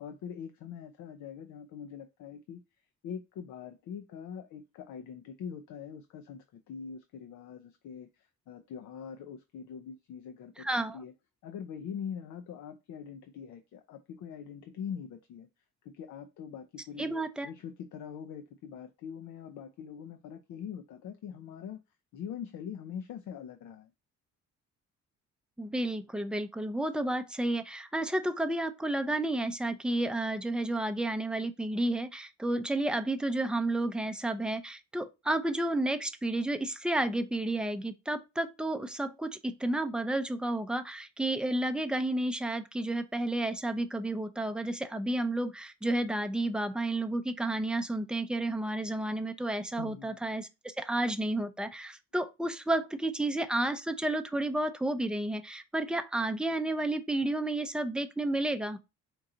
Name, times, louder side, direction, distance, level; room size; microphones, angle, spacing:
voice 1, 0.0-2.6 3.0-10.7 10.9-11.1 11.4-15.5 15.8-21.8 22.1-23.9 49.8-50.2, left 7 dB, 80° left, 0.6 m, -43 dB
voice 2, 10.6-11.0 17.0-17.5 25.6-58.8, right 1 dB, 5° right, 0.5 m, -31 dB
4.6 x 2.6 x 3.8 m
cardioid pair, 90°, 30 cm